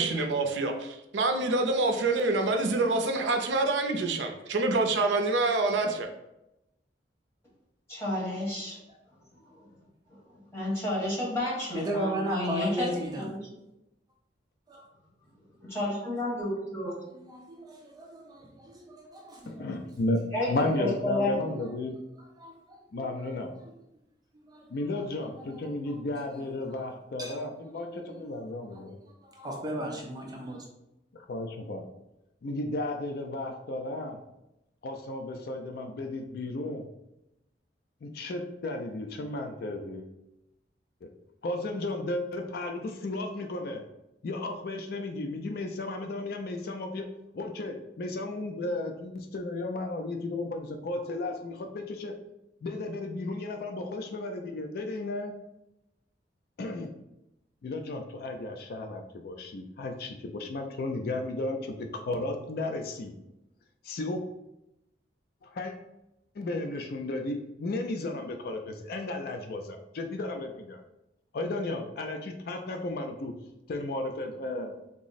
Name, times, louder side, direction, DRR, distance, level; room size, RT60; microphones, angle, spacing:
voice 1, 0.0-6.1, right 2 dB, 75° right, 5 dB, 0.4 m, -26 dB
voice 2, 7.9-8.8 10.5-12.9 13.2-13.4 15.7-16.9 20.3-20.5 20.8-21.6, left 1 dB, 15° left, -7 dB, 1.2 m, -31 dB
voice 3, 11.6-13.4 14.7-14.9 17.1-19.7 22.4-23.3 23.6-23.7 24.3-24.7 25.6-25.7 26.3-26.8 27.2-27.4 27.9-28.4 28.7-28.8 29.2-30.7, equal, 20° right, 0 dB, 0.4 m, -36 dB
voice 4, 19.5-20.2 20.5-22.0 22.9-23.5 24.7-29.0 31.1-31.8 32.4-34.2 34.8-36.8 38.0-40.1 41.0-41.1 41.4-43.8 44.2-47.1 47.3-52.1 52.6-55.3 56.6-56.9 57.6-63.2 63.8-64.2 65.4-65.7 66.3-70.8 71.3-73.3 73.7-74.8, left 2 dB, 55° left, 5 dB, 0.4 m, -34 dB
3.5 x 2.0 x 3.9 m, 0.89 s
head